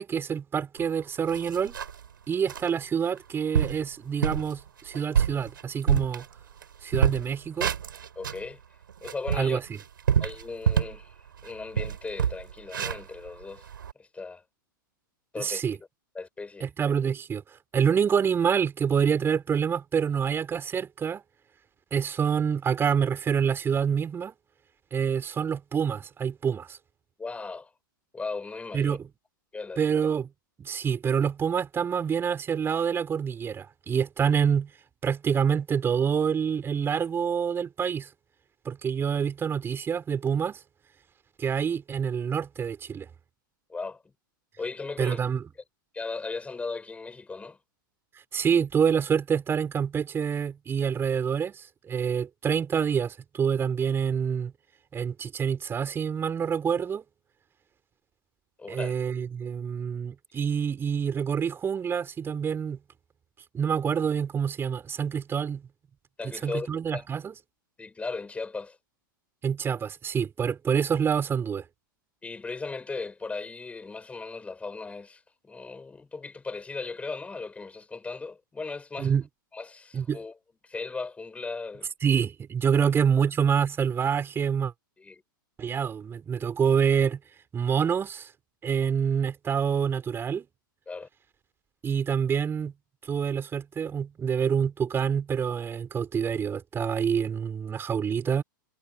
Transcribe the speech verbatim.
que es el parque del Cerro Ñelol, y está la ciudad que es, digamos, ciudad ciudad, así como Ciudad de México. Ok. O sea, bueno, algo así. Hay un, un ambiente tranquilo, ¿no? Entre los dos. Está protegido. Sí. La especie. Está protegido. El único animal que podría traer problemas, pero no hay acá cerca, eh, son, acá me refiero en la ciudad misma, eh, son los pumas. Hay pumas. Wow. Wow, no imagino. Pero, pero, sí, pero los pumas están más bien hacia el lado de la cordillera y están en prácticamente todo el, el largo del país. Porque yo he visto noticias de pumas que hay en el norte de Chile. Wow. Oye, tú me Pero comentaste tam que habías andado aquí en México, ¿no? Sí, tuve la suerte de estar en Campeche y alrededores. eh, treinta días. Estuve también en, en Chichén Itzá, si mal no recuerdo. Órale. eh, em, y, y recorrí junglas y también, no me acuerdo bien cómo se llama, San Cristóbal, San San Cristóbal, Cristóbal de las Casas, sí, claro, en Chiapas. en Chiapas. Sí, por, por esos lados anduve. Y precisamente por ahí más o menos la fauna es mm, un poquito parecida, yo creo, ¿no? A lo que me estás contando. Bueno, es más, Mm, más yo- ju- selva, jungla. sí, yo creo que es mucho más salvaje, más Y, variado. Me, me tocó ver monos en estado natural claro. y también tuve la suerte un- de ver un tucán, pero en cautiverio. Estaba ahí en una jaulita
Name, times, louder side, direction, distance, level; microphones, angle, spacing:
voice 1, 0.0-1.8 2.3-6.2 6.8-7.7 9.3-9.8 15.4-15.8 16.6-17.4 17.7-21.2 21.9-24.3 24.9-26.8 28.7-29.0 29.8-30.3 30.6-34.7 35.0-38.1 38.6-40.6 41.4-43.1 45.0-45.4 48.3-54.5 54.9-57.0 58.7-62.8 63.5-65.7 66.4-67.3 69.4-71.6 79.0-79.2 79.9-80.2 82.0-84.7 85.6-87.2 87.5-88.3 88.6-90.4 91.8-92.7 93.0-98.4, right 7 dB, 20° right, 4.4 m, -27 dB
sound 1, 0.8-0.9 1.3-2.1 2.5-2.7 3.2-3.3 3.5-3.8 4.2-4.5 4.9-6.6 6.9-8.5 8.9-11.0 11.4-11.5 11.8-13.9, right 8 dB, 75° right, 7.3 m, -27 dB
voice 2, 8.1-8.6 9.0-9.6 10.2-11.1 11.4-13.7 13.9-14.4 15.3-15.8 16.1-16.7 27.2-27.7 28.1-29.0 29.5-30.0 43.7-44.1 44.6-45.2 45.9-47.6 58.6-58.9 66.2-67.1 67.8-68.8 72.2-79.1 79.5-80.3 80.6-81.9 85.0-85.2 90.9-91.1, left 4 dB, 10° left, 6.8 m, -37 dB
figure-of-eight pair, 100°, 11 cm